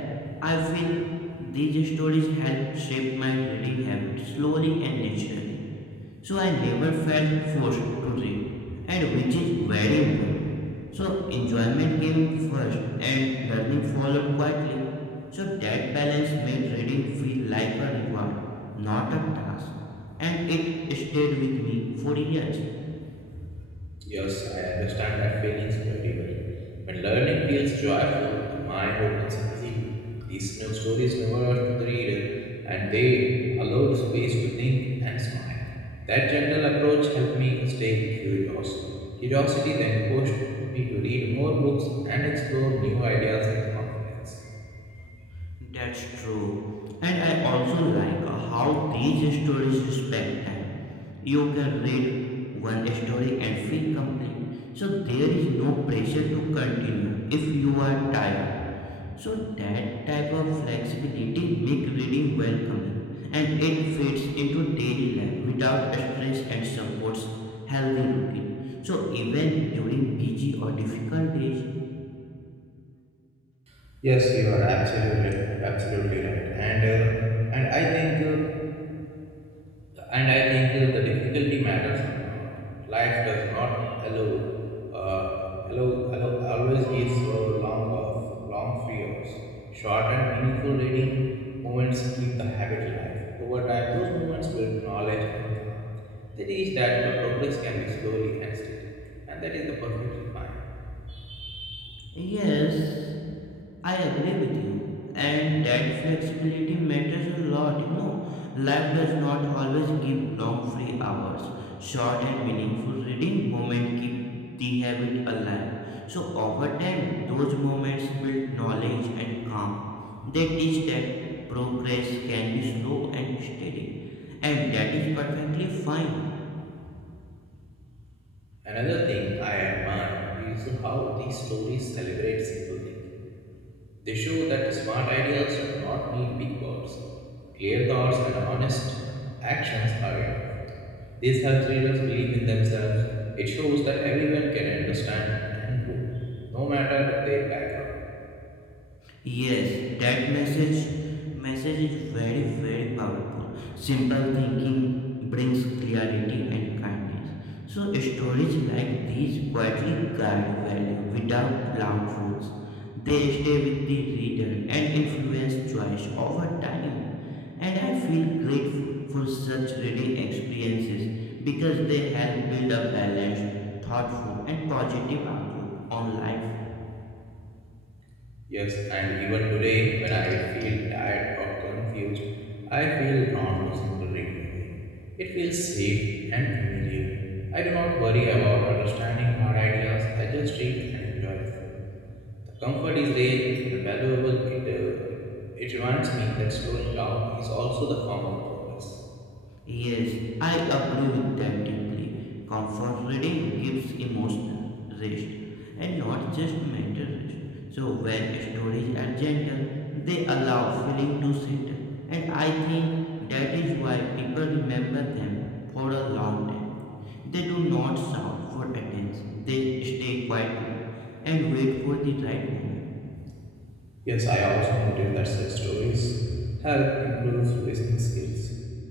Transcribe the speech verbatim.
I feel these stories help shape my reading habits slowly and naturally. So I never felt forced to read, and which is very important. So enjoyment came first and learning followed quietly. So that balance made reading feel like a reward, not a task, and it stayed with me for years. Yes, I understand that feelings very well. When learning feels joyful, the mind opens up easily. These new stories never rush to the reader, and they allow the space to think and smile. That gentle approach helped me stay curious. Curiosity then pushed me to read more books and explore new ideas with confidence. That's true. And I also like how these stories respect time. You can read one story and feel complete. So there is no pressure to continue if you are tired. So that type of flexibility make reading welcoming and it fits into daily life without stress and supports healthy routine. So even during busy or difficult days, Yes, you are absolutely absolutely right, and uh, and I think uh, and I think uh, the difficulty matters a lot. Life does not allow uh, allow, allow always gives uh, long uh, long free hours. Short and meaningful reading moments keep the habit alive. Over time, those moments build knowledge and calm. They teach that the progress can be slowly and steady, and that is the perfectly fine. yes, I agree with you. And that flexibility matters a lot, you know. Life does not always give long free hours. Short and meaningful reading moments keep the habit alive. So over time, those moments build knowledge and calm. They teach that progress can be slow and steady. And that is perfectly fine. Another thing I admire is how these stories celebrate simple thinking. They show that smart ideas do not need big words. Clear thoughts and honest actions are enough. This helps readers believe in themselves. It shows that everyone can understand and grow, no matter their background. Yes, that message message is very very powerful. Simple thinking brings clarity and kindness. So stories like these quietly guide value without loud rules. They stay with the reader and influence choice over time. And I feel grateful for such reading experiences because they help build a balanced, thoughtful, and positive outlook on life. Yes, and even today, when I feel tired or confused, I feel drawn to simple reading. It feels safe and familiar. I do not worry about understanding hard ideas, I just read and enjoy the flow. The comfort is there and valuable. It, uh, it reminds me that slowing down is also the form of progress. Yes, I agree with that deeply. Comfort reading gives emotional rest and not just mental rest. So when stories are gentle, they allow feeling to settle. And I think that is why people remember them for a long time. They do not shout for attention. They stay quietly and wait for the right moment. Yes, I also noticed that such stories help improve listening skills.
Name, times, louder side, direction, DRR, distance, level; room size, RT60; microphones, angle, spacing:
voice 1, 0.4-0.9 1.4-5.6 6.2-8.4 8.8-10.5 10.9-14.8 15.3-18.3 18.8-19.7 20.2-20.6 20.9-22.6 44.9-45.0 45.6-46.6 47.0-50.7 51.2-52.1 52.5-58.5 58.9-67.3 67.7-68.5 68.8-71.6 102.1-103.1 103.8-114.1 114.4-119.8 120.3-121.0 121.5-123.9 124.3-126.2 149.2-154.9 155.2-162.4 162.7-167.0 167.6-173.4 173.8-176.4 199.7-202.1 202.5-204.6 204.9-205.2 205.6-207.3 207.7-209.6 209.9-211.8 212.1-212.9 213.2-215.3 215.7-216.6 217.1-220.7 221.2-222.8, left 1 dB, 75° left, 1 dB, 1.4 m, -26 dB
voice 2, 24.1-26.5 26.9-29.9 30.3-32.2 32.6-33.2 33.6-35.7 36.0-38.8 39.2-40.3 40.7-45.1 74.0-77.2 77.5-78.5 79.9-82.5 82.8-84.4 84.9-85.3 85.6-88.1 88.4-89.4 89.7-91.2 91.6-95.8 96.4-98.9 99.3-100.5 101.1-102.1 128.6-132.9 134.0-137.0 137.5-138.8 139.4-140.4 141.2-142.9 143.4-146.0 146.4-147.9 178.5-182.2 182.7-184.8 185.2-186.0 186.3-187.1 187.5-191.7 192.6-195.1 195.6-199.0 224.1-226.1 226.6-228.5, equal, 30° right, -2 dB, 1.5 m, -26 dB
14.5 x 6.9 x 4.5 m, 2.6 s
head